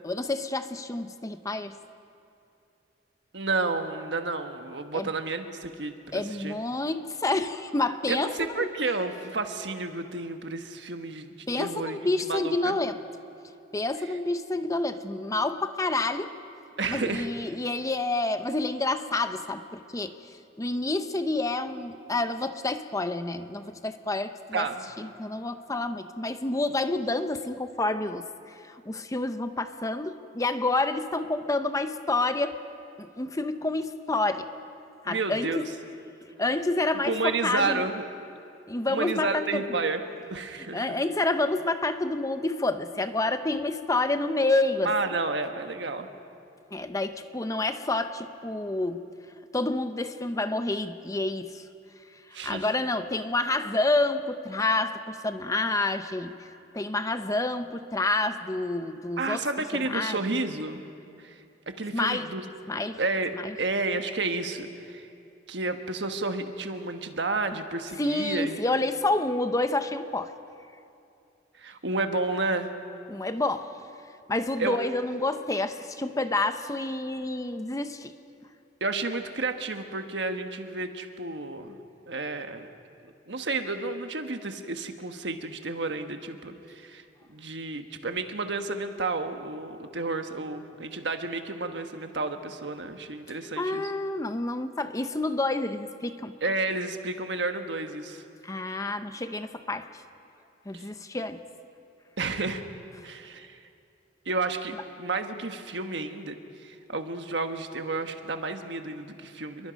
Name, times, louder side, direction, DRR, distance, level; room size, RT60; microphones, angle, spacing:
voice 1, 0.0-1.7 4.9-5.1 6.1-8.3 8.6-8.7 11.5-13.0 13.7-16.3 16.9-20.2 20.6-24.7 25.0-32.6 33.0-34.5 35.0-35.7 36.4-37.8 38.7-39.8 40.7-44.9 46.7-49.0 49.5-51.6 52.4-56.5 56.7-59.4 59.7-60.2 61.9-62.3 62.7-63.0 63.3-63.5 68.0-70.3 73.1-73.7 74.3-78.1 93.6-96.3 98.4-99.9 100.7-101.4, left 2 dB, 20° left, 9 dB, 0.8 m, -28 dB
voice 2, 3.3-6.6 8.1-12.0 12.2-12.8 16.8-17.3 24.5-24.9 35.0-35.6 37.1-38.1 38.9-40.0 40.3-41.0 44.8-46.1 52.3-52.7 59.2-60.8 61.2-61.4 61.7-62.4 63.0-65.1 65.5-68.6 71.6-72.7 74.6-74.9 78.8-81.8 82.1-82.7 83.0-87.0 87.3-93.8 96.4-98.2 100.7-100.8 102.2-102.6 103.0-103.6 104.2-109.7, right 3 dB, 70° right, 6 dB, 1.4 m, -31 dB
28.0 x 22.5 x 5.3 m, 2.6 s
head